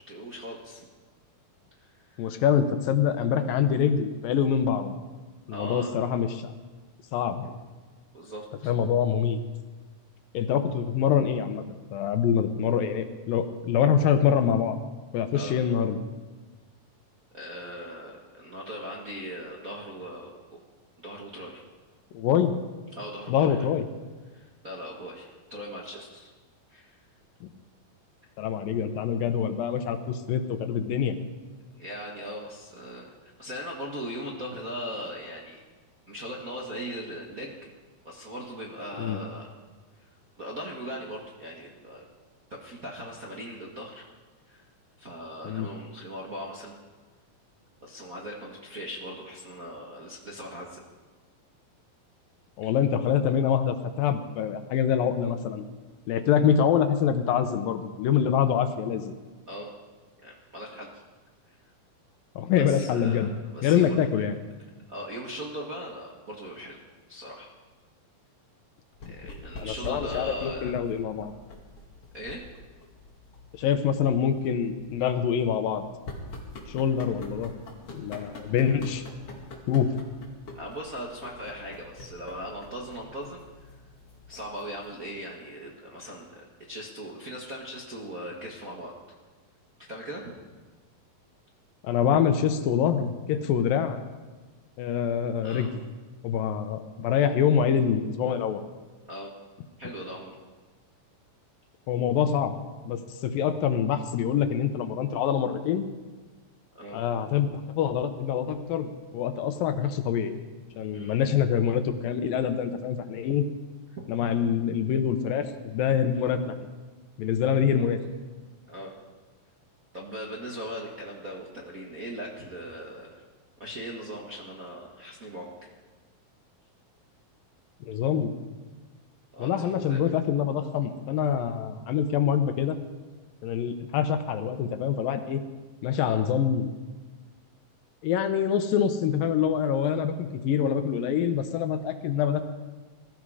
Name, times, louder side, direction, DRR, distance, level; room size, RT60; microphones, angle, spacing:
voice 1, 0.1-0.8 1.8-2.4 5.5-5.9 7.4-7.5 8.1-8.7 15.3-15.6 17.3-20.4 21.0-21.6 23.0-23.7 24.3-26.3 26.7-27.0 31.7-33.1 33.4-35.6 36.1-37.7 38.0-39.5 40.0-40.1 40.4-42.0 42.5-44.0 44.5-44.7 45.0-46.8 47.8-50.8 52.6-52.7 59.5-59.7 60.2-61.0 61.5-61.6 62.6-64.0 64.9-66.8 67.1-67.5 69.1-70.8 72.1-72.4 80.5-83.8 84.3-88.9 89.9-90.4 95.4-95.7 99.1-99.3 99.8-100.4 106.7-107.0 110.9-111.2 113.9-114.0 117.8-117.9 118.7-118.9 119.9-123.2 123.6-125.5 129.3-130.1 136.0-136.2, equal, 40° right, -3 dB, 1.2 m, -39 dB
voice 2, 2.2-5.0 5.5-6.5 7.1-7.5 8.6-9.4 10.3-14.8 15.1-16.0 22.1-22.6 23.3-23.9 27.4-27.5 28.4-31.2 39.0-39.2 45.4-45.7 52.6-55.7 56.1-59.1 62.4-63.3 63.6-64.4 69.0-69.1 69.6-71.3 73.5-75.9 76.7-77.5 77.9-79.0 79.7-79.9 91.8-94.0 94.8-95.8 96.2-98.6 101.9-102.6 102.9-105.8 106.9-110.3 110.8-113.5 114.1-116.6 117.2-118.0 127.8-128.3 129.4-132.8 133.4-135.4 135.8-136.7 138.0-142.4, left 8 dB, 80° left, 8 dB, 2.6 m, -25 dB
sound 1, 68.9-85.1, left 2 dB, 45° left, 3.1 m, -45 dB
21.0 x 14.0 x 4.9 m, 1.3 s
omnidirectional pair, 4.1 m